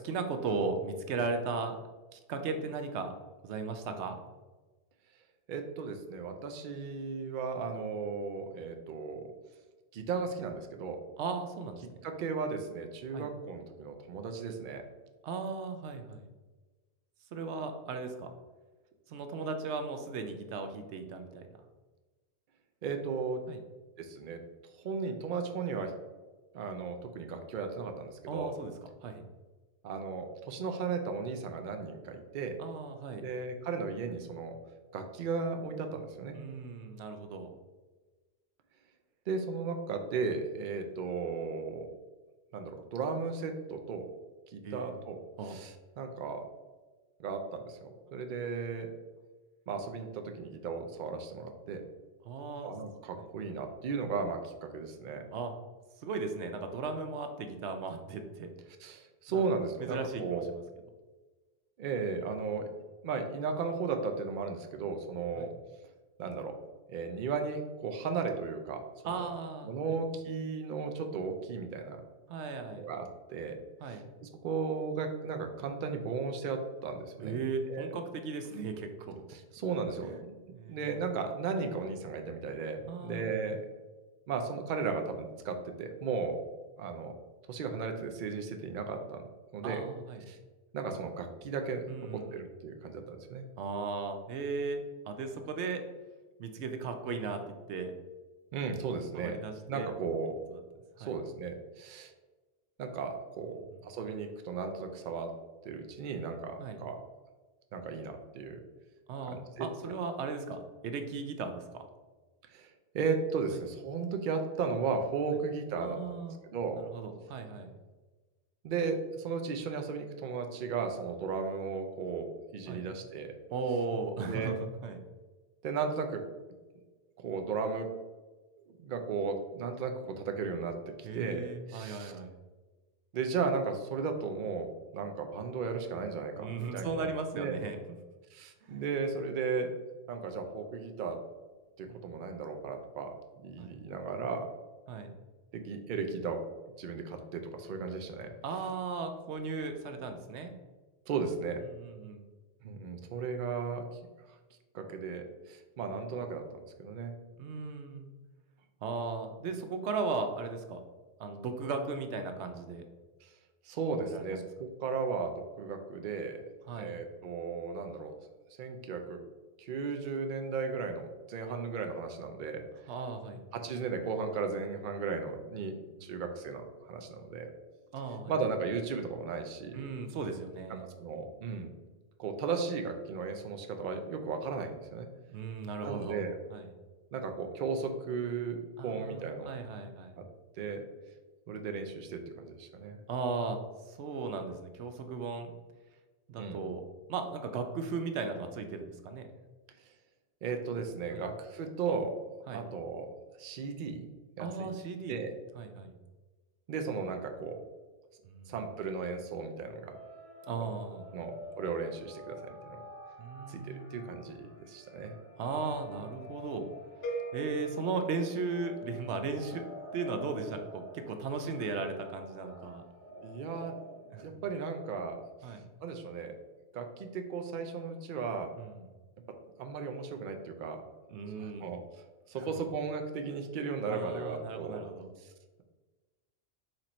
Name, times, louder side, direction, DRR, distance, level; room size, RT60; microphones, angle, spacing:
voice 1, 0.0-1.8 2.1-3.1 3.4-4.2 11.2-11.8 13.1-13.3 15.2-16.3 17.3-18.3 19.1-21.5 23.5-23.6 28.3-28.7 29.0-29.2 32.6-33.2 36.3-37.5 44.6-44.9 45.4-45.6 52.2-52.7 55.3-55.5 56.0-58.5 59.3-59.4 59.8-60.6 65.4-65.5 69.0-69.7 72.3-72.8 73.8-74.0 77.2-79.2 80.0-80.2 80.5-80.8 82.9-83.4 89.6-90.2 91.9-92.4 93.6-95.8 96.4-97.4 97.7-97.9 99.1-99.9 100.5-100.6 101.0-101.2 106.6-106.8 109.1-111.6 115.8-116.4 116.7-117.7 122.7-122.8 123.5-124.6 124.8-125.0 131.0-132.4 136.4-137.8 138.6-138.8 141.9-142.0 143.6-143.8 144.9-145.1 148.4-150.5 151.7-152.2 155.9-156.0 157.4-158.1 158.8-160.8 161.2-162.8 164.0-164.4 166.7-166.9 172.9-173.4 176.0-176.1 177.9-178.3 179.7-180.9 185.3-186.2 186.5-186.7 188.8-190.2 193.1-193.6 193.9-195.5 196.3-196.8 197.1-199.3 201.1-201.2 202.5-202.6 204.4-205.2 205.5-206.0 208.2-208.5 210.5-211.3 213.2-214.0 215.4-216.7 217.3-219.7 219.9-222.8 224.1-224.2 225.4-225.6 228.6-228.8 231.1-231.6 233.9-235.1, right 4 dB, 85° right, 7 dB, 0.9 m, -37 dB
voice 2, 5.5-9.3 9.9-11.0 12.0-14.8 22.8-23.4 24.0-24.4 24.8-25.9 26.5-28.5 29.8-32.6 33.2-34.6 34.9-36.4 39.3-42.0 42.5-44.1 44.5-45.2 45.4-46.4 47.2-48.9 49.7-51.8 52.6-55.2 58.8-60.4 61.8-62.7 63.0-65.5 66.2-66.5 66.9-69.3 69.6-72.0 72.8-73.6 73.9-77.4 77.7-77.9 79.3-80.3 80.7-83.6 84.3-86.4 86.8-87.1 87.5-89.2 89.5-89.8 90.3-90.4 90.7-91.9 92.1-93.5 98.5-99.4 99.7-100.4 101.1-102.1 102.8-105.3 105.6-107.0 107.7-108.6 109.3-109.7 112.5-116.2 116.4-116.9 118.6-123.3 124.3-124.5 125.6-126.2 127.2-127.9 128.8-132.1 133.1-137.6 138.3-139.7 140.1-141.2 141.8-144.5 145.5-146.4 146.8-148.3 151.1-151.6 152.6-154.0 154.7-157.1 163.2-163.3 163.6-166.5 166.8-168.1 168.6-169.2 169.6-172.6 173.5-177.5 178.3-179.8 181.0-181.7 182.2-185.1 185.8-186.4 187.1-189.5 190.2-190.3 190.6-190.8 191.5-193.0 196.4-196.7 200.4-202.1 202.5-203.1 203.4-204.1 204.4-204.7 205.1-205.3 206.7-207.6 208.5-209.9 211.1-212.8 213.5-215.1 223.2-223.8 224.2-225.2 225.8-226.3 226.7-228.5 229.6-230.8 231.4-231.8 232.3-234.8 235.2-235.3, right 5 dB, 60° right, 5 dB, 0.6 m, -35 dB
sound 1, 209.9-224.3, equal, 30° left, 1.4 m, -49 dB
sound 2, 217.0-219.1, right 2 dB, 70° left, 0.8 m, -41 dB
4.4 x 2.6 x 4.1 m, 1.2 s
omnidirectional pair, 1.1 m